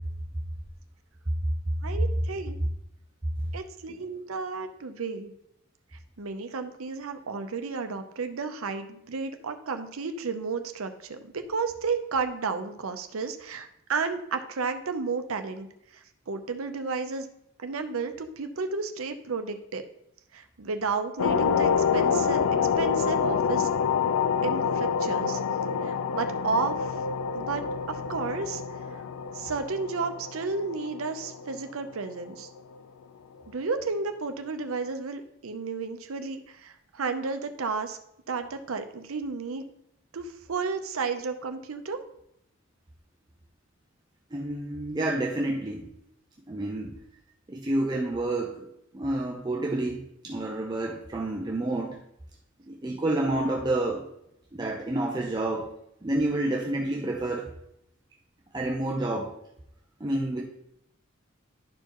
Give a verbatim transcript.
I think it's lean that way. Many companies have already adopted the hybrid or complete remote structure because they cut down costs and attract the more talent. Portable devices enable to people to stay productive without needing the expensive expensive office infrastructures. But of but of course, certain jobs still need us physical presence. Do you think the portable devices will in- eventually handle the task that they currently need to full size of computer? Um, yeah, definitely. I mean, if you can work uh, portably or work from remote, equal amount of the that in office job, then you will definitely prefer a remote job. I mean,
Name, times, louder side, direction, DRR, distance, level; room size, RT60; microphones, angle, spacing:
voice 1, 1.8-2.6 3.5-5.3 6.2-15.7 15.9-17.3 17.6-19.8 20.3-22.4 22.8-23.7 24.4-25.4 25.8-27.0 27.3-28.6 29.3-32.5 33.5-38.0 38.3-39.6 40.1-42.0, right 4 dB, 75° right, 8 dB, 0.6 m, -32 dB
sound 1, 21.2-32.2 32.5-32.8, left 6 dB, 80° left, 0.4 m, -27 dB
voice 2, 44.3-45.9 46.5-47.0 47.5-48.7 48.9-52.0 52.7-54.0 54.5-55.7 56.0-57.5 58.5-59.3 60.0-60.4, right 2 dB, 20° right, -1 dB, 0.5 m, -29 dB
11.5 x 4.6 x 2.9 m, 0.79 s
head